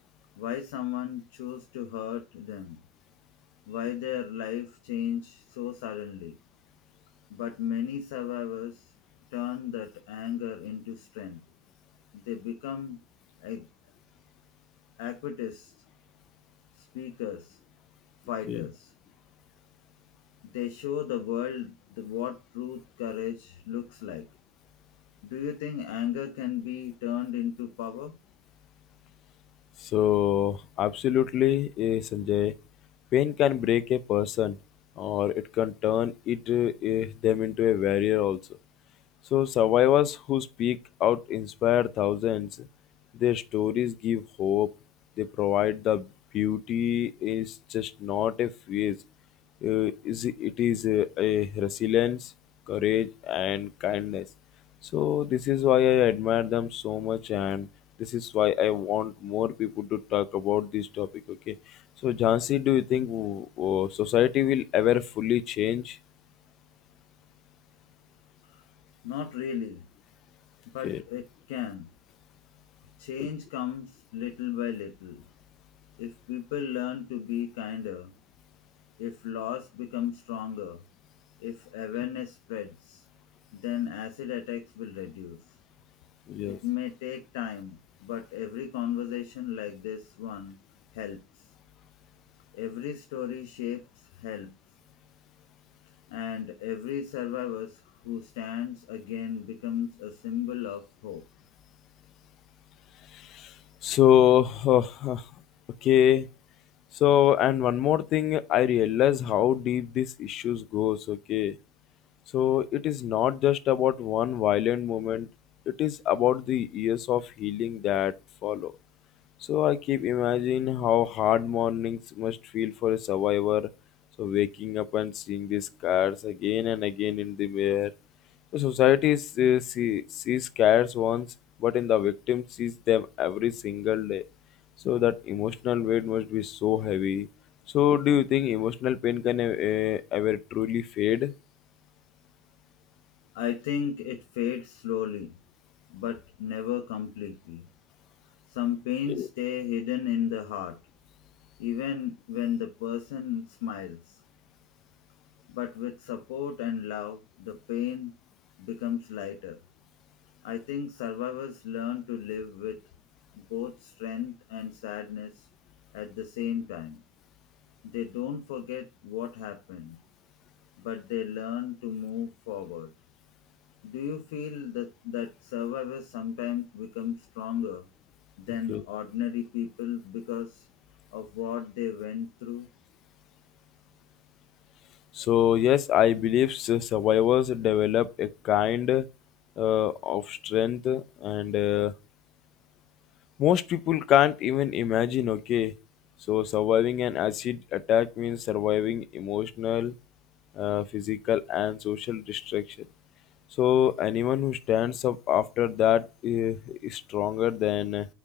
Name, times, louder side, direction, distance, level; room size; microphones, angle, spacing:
voice 1, 0.4-2.8 3.7-6.4 7.3-8.9 9.3-11.4 12.1-13.0 13.4-13.7 15.0-15.7 16.7-17.6 18.3-18.9 20.4-24.3 25.2-28.1 68.5-68.6 69.0-69.8 70.7-71.9 73.0-75.2 76.0-78.1 79.0-80.8 81.4-83.0 83.5-85.4 86.4-90.6 90.9-91.5 92.5-94.5 96.1-101.2 143.3-145.4 145.9-147.7 148.5-150.8 151.6-154.2 155.5-158.1 158.6-159.6 160.4-162.8 163.3-165.5 165.9-167.0 167.8-170.0 170.8-172.9 173.8-177.9 178.4-180.7 181.1-182.7, left 10 dB, 85° left, 0.9 m, -34 dB
voice 2, 29.8-32.5 33.1-34.6 35.0-38.4 39.3-42.7 43.1-44.7 45.2-46.1 46.3-49.0 49.6-52.3 52.7-54.3 54.9-57.7 58.0-61.5 62.0-66.0 70.8-71.0 86.3-86.6 103.1-103.5 103.8-105.3 105.8-106.3 107.0-111.6 112.3-115.3 115.7-118.1 118.4-118.7 119.5-123.7 124.2-127.9 128.5-131.3 131.6-134.2 134.8-137.3 137.7-141.3 149.1-149.3 178.7-178.8 185.1-189.0 189.6-191.9 193.4-195.7 196.3-199.9 200.6-202.8 203.6-208.1, left 11 dB, 40° left, 0.6 m, -25 dB
5.7 x 4.6 x 4.1 m
supercardioid pair, 145°, 0 cm